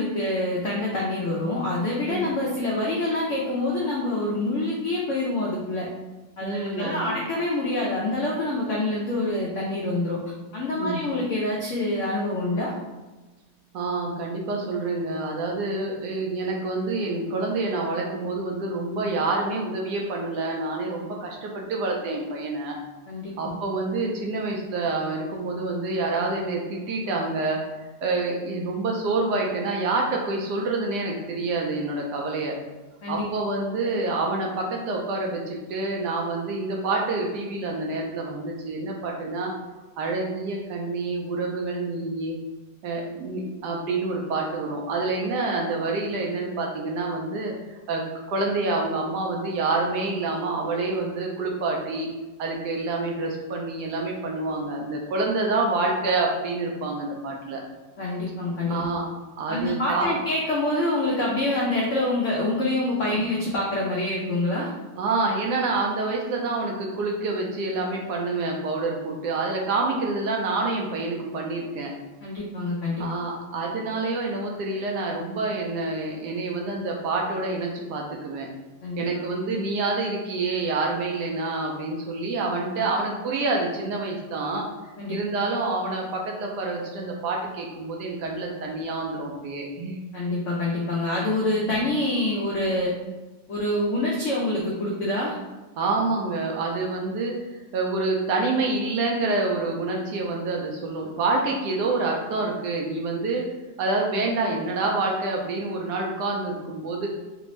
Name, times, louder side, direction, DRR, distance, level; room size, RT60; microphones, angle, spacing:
voice 1, 0.0-5.9 6.4-10.2 10.5-12.7 23.1-23.6 33.0-33.2 58.0-58.8 59.5-64.7 72.2-73.1 78.8-79.1 85.0-85.2 90.1-93.0 93.5-95.4, left 2 dB, 80° left, -4 dB, 0.6 m, -26 dB
voice 2, 6.4-7.2 10.6-11.0 13.7-22.8 23.4-27.6 28.0-32.6 33.1-39.5 40.0-42.4 42.8-48.0 48.3-52.1 52.4-57.6 58.7-59.0 59.4-60.2 64.9-71.9 73.0-78.5 79.0-84.7 85.1-90.0 91.6-91.8 95.8-97.4 97.7-103.5 103.8-107.1, right 3 dB, 70° right, 0 dB, 1.1 m, -27 dB
3.4 x 2.6 x 3.0 m, 1.2 s
omnidirectional pair, 2.0 m